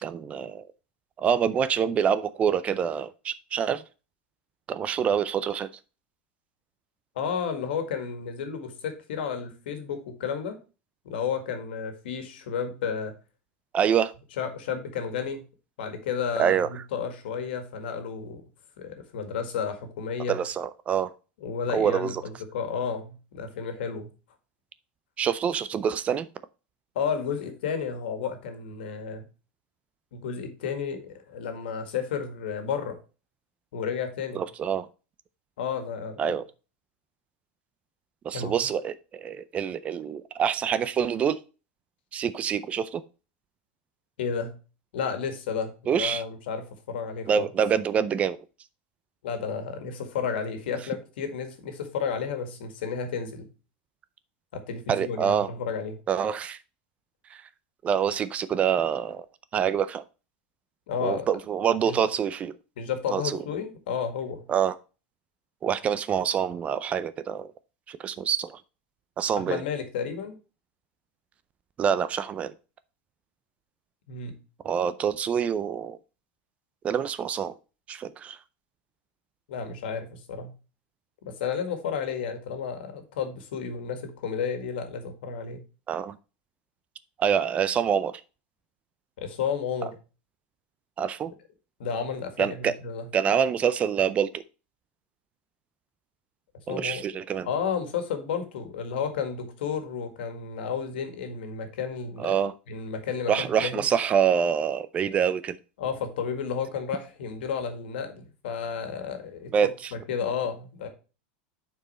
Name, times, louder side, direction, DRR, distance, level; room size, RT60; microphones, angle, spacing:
voice 1, 0.0-0.6 1.2-3.8 4.7-5.7 13.7-14.1 16.4-16.8 20.3-21.1 21.7-22.2 25.2-26.3 34.3-34.9 36.2-36.4 38.2-41.4 42.1-43.0 45.9-46.2 47.3-48.4 54.9-55.5 56.1-56.6 57.3-57.4 57.8-59.3 59.5-60.0 61.0-62.5 63.1-63.4 64.5-64.8 65.6-67.5 67.9-68.6 69.2-69.6 71.8-72.5 74.6-76.0 76.8-77.5 77.9-78.4 85.9-86.2 87.2-88.2 91.0-91.3 92.4-92.7 93.1-94.4 96.7-97.5 102.2-102.5 103.3-105.6 109.5-109.9, right 8 dB, 25° right, 15 dB, 0.4 m, -26 dB
voice 2, 7.1-10.6 11.0-13.1 14.4-15.4 15.8-18.4 18.8-20.4 21.4-24.1 26.9-29.3 30.1-33.0 33.7-34.4 35.6-36.4 38.3-38.5 44.2-44.5 44.9-47.3 49.2-53.5 54.5-56.0 60.9-61.2 61.8-62.0 62.8-64.5 69.4-70.4 74.1-74.4 79.5-80.5 81.2-85.6 89.2-90.0 91.8-93.1 96.7-97.0 97.4-102.4 102.7-103.8 105.8-109.5 109.9-110.9, left 6 dB, 85° left, 7 dB, 1.8 m, -32 dB
8.0 x 4.6 x 4.2 m, 0.33 s
supercardioid pair, 145°, 5 cm